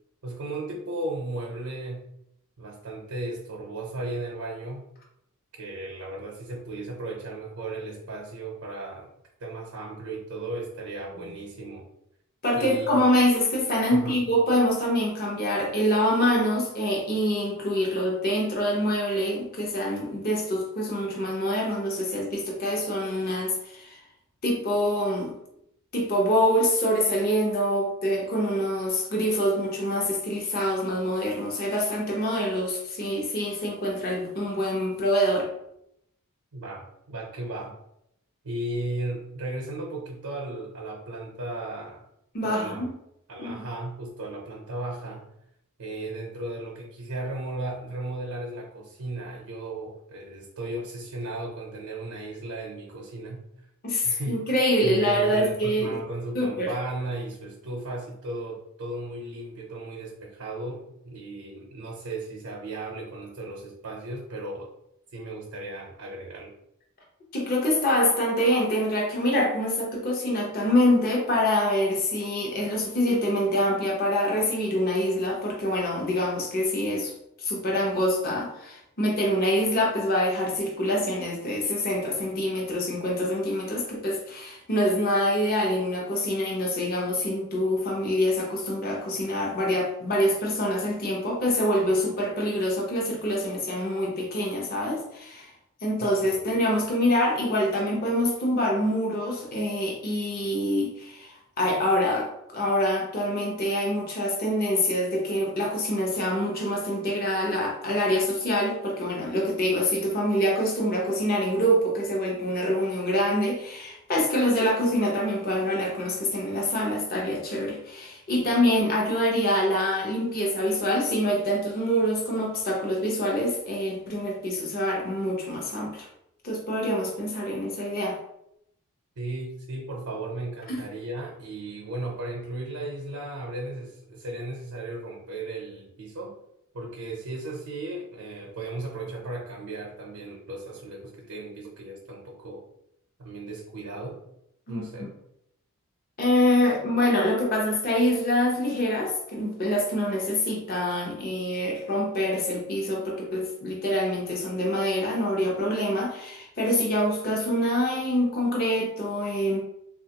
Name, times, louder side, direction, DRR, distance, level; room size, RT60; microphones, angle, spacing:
voice 1, 0.2-2.1 2.6-4.8 5.6-9.1 9.4-11.8 12.5-13.0 13.9-14.1 36.5-37.7 38.4-42.1 42.4-42.8 43.3-45.3 45.8-53.4 54.0-54.4 54.8-64.7 65.1-66.5 96.0-96.5 129.2-136.4 136.7-142.6 143.2-144.2 144.7-145.1, right 2 dB, 75° right, 0 dB, 0.6 m, -35 dB
voice 2, 12.4-24.0 24.4-25.3 25.9-35.5 42.3-42.9 43.4-43.5 53.8-56.0 56.3-56.7 67.3-77.1 77.4-95.5 95.8-126.1 126.4-128.2 130.7-130.8 144.7-145.1 146.2-159.6, equal, 40° left, -1 dB, 0.7 m, -25 dB
3.4 x 2.4 x 2.8 m, 0.78 s
head